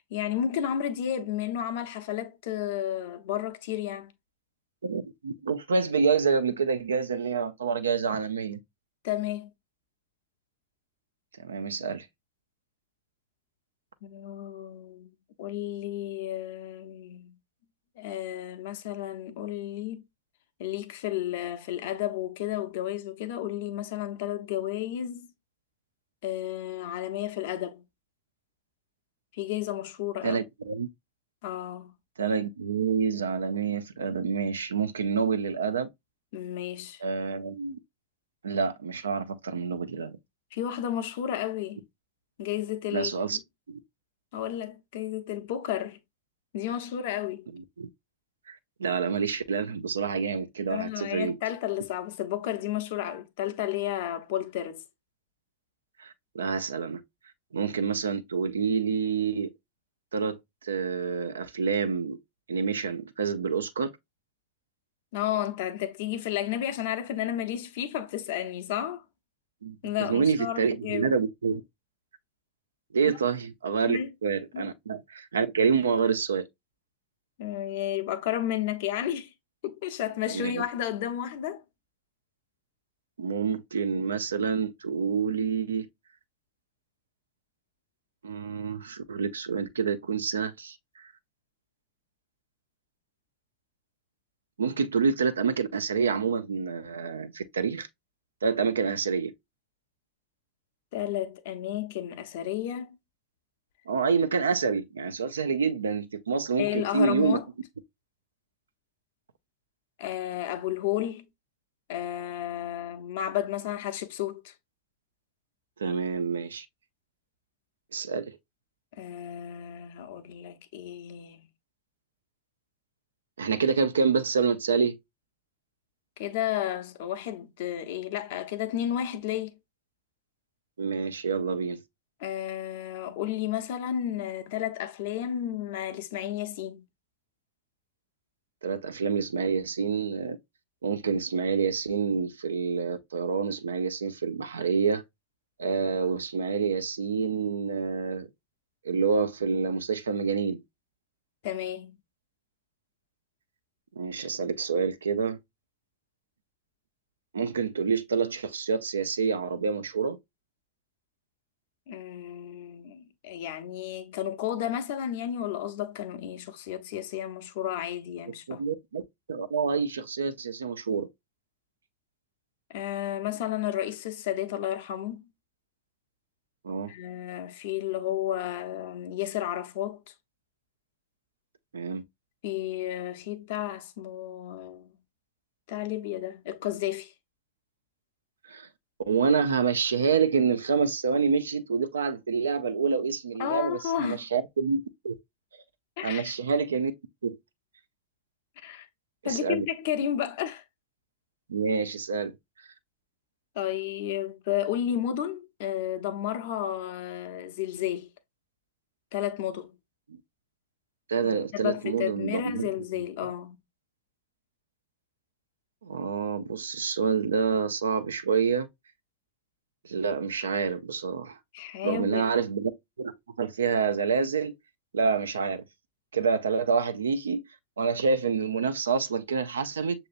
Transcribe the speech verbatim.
يعني ممكن عمرو دياب بما إنه عمل حفلات برّه كتير يعني. وفاز بجايزة قبل كده، الجايزة اللي هي يعتبر جايزة عالمية. تمام. تمام، اسألي. آه، قُل لي آمم، آآ مثلًا قُل لي ليك في ال في الأدب وكده والجوايز وكده، قُل لي مثلًا تلات جوايز آآ عالمية في الأدب. في جايزة مشهورة أوي. تلات جوايز آه. تلات جوايز عالمية في الأدب، ماشي. ممكن نوبل للأدب. ماشي. آآ لأ، مش هاعرف أكتر من نوبل للأدب. في واحدة مشهورة أوي، جايزة ده ال سؤال ص هاقول لك جايزة البوكر، دي مشهورة أوي. لا، لأ، ما ليش في الأدب بصراحة، جامد كده، واحد آه، صفر هي ليكِ. التالتة اللي صعبة، بس البوكر دي مشهورة أوي، التالتة اللي هي بولترز. لا، هاسأل أنا. ممكن مثلًا تقولي لي تلات أفلام animation فازت بالأوسكار؟ آه، أنت أنت بتيجي في الأجنبي عشان عارف إن أنا ما ليش فيه فبتسألني صح؟ لأ مش تخميني في هاعرف التاريخ أجاوب. الأدبي. ليه طيب؟ أغيّر لِك السؤال. أنا أنا أنا كريم وهاغيّر السؤال. آآ يبقى كرم منّك يعني مش هتمشّوني ماشي. واحدة قدّام واحدة؟ ممكن مثلًا تقولي إمم، أشوف لِك سؤال كده يكون سهل. ممكن تقولي لي تلات أماكن أثرية عمومًا في التاريخ؟ تلات أماكن أثرية. تلات أماكن أثرية. آه، أي مكان أثري، يعني سؤال سهل جدًا، أنتِ في مصر ممكن في مليون مكان الأهرامات، أثري. آآ أبو الهول، آآ معبد مثلًا حتشبسوت. تمام، ماشي. اسألي. آآ هاقول لك إيه، إحنا كده كام، كام بس قبل ما تسألي؟ كده س واحد إيه، لأ كده اتنين واحد ليّا. ماشي، يالّا بينا. آآ قُل لي مثلًا تلات أفلام لإسماعيل ياسين. تلات أفلام لإسماعيل ياسين. آه، ممكن إسماعيل ياسين في الطيران، إسماعيل ياسين في البحرية، آآ وإسماعيل ياسين آه، اللي هو في المستشفى المجانين. تمام. ماشي، هاسألِك سؤال كده. ممكن تقولي لي تلات شخصيات سياسية عربية مشهورة؟ إمم، يعني كانوا قادة مثلًا يعني والّا قصدك كانوا إيه، شخصيات سياسية مشهورة عادي يعني مش فاهمة؟ آه، أي شخصية سياسية مشهورة. آآ مثلًا الرئيس السادات الله يرحمه، آه، آآ في اللي هو ياسر عرفات، تمام. في في بتاع اسمه بتاع ليبيا ده، القذافي. هو أنا هامشّيها لِك إن الخمس ثواني مشيت ودي قاعدة اللعبة الأولى واسم اللعبة، بس آه، هامشّيها لِك إن هامشّيها لِك إن أنتِ كسبتِ. خلّيك أنت اسألي. الكريم بقى. ماشي، اسألي. طيب قُل لي مُدن آآ دمّرها زلزال، تلات مُدن. تل السبب تلات في مدن تدميرها زلزال، دمّرها. آه. آه، بُصّي السؤال ده صعب شوية. لأ، مش عارف بصراحة. رغم إن أنا حاول. عارف بلاد كتير حصل فيها زلازل. لأ، مش عارف. كده تلاتة واحد ليكِ، وأنا شايف إن المنافسة أصلًا كده اتحسمت.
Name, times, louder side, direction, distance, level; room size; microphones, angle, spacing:
voice 1, 0.0-4.1 9.0-9.5 14.0-15.1 15.4-17.3 18.0-20.0 20.6-25.3 26.2-27.8 29.3-30.4 31.4-31.9 36.3-37.0 40.5-41.8 42.4-43.4 44.3-46.0 46.5-47.5 50.7-54.8 65.1-69.0 69.8-71.1 73.1-73.2 73.9-74.1 74.5-74.7 77.4-79.3 79.6-81.6 100.9-103.0 106.6-107.4 110.0-111.2 111.9-114.5 119.0-121.5 126.2-129.6 132.2-136.8 151.4-152.0 161.9-168.6 172.7-175.3 176.9-180.0 182.4-184.9 185.7-187.1 193.4-194.2 196.0-196.3 198.6-198.9 199.2-200.6 203.6-208.1 209.1-209.8 211.3-211.4 211.6-213.6 221.5-222.3, left 11 dB, 60° left, 0.6 m, -32 dB
voice 2, 4.8-8.6 11.4-12.1 30.2-30.9 32.2-35.9 37.0-37.8 38.4-40.2 42.9-43.4 43.7-43.8 47.5-47.9 48.5-51.4 56.0-57.0 57.5-59.5 60.1-62.2 62.5-63.9 69.6-71.6 72.9-76.5 80.3-80.6 83.2-85.9 88.2-91.1 94.6-97.9 98.4-99.3 103.9-107.4 115.8-116.7 117.9-118.4 123.4-125.0 130.8-131.8 138.6-140.4 140.8-145.0 145.6-148.3 148.8-150.6 154.0-155.4 157.3-160.2 168.3-169.0 169.3-171.1 176.6-176.9 181.7-182.0 188.5-188.7 189.1-195.2 196.0-196.9 197.2-197.4 199.2-199.7 201.5-202.3 210.1-210.2 211.1-212.7 213.0-213.1 215.8-218.7 219.8-221.4 221.8-222.7 223.0-223.1 223.4-224.6 224.9-225.6 226.1-227.4 227.8-230.1, right 5 dB, 80° right, 0.5 m, -27 dB
6.7 x 2.7 x 2.4 m
hypercardioid pair, 90°, 0 cm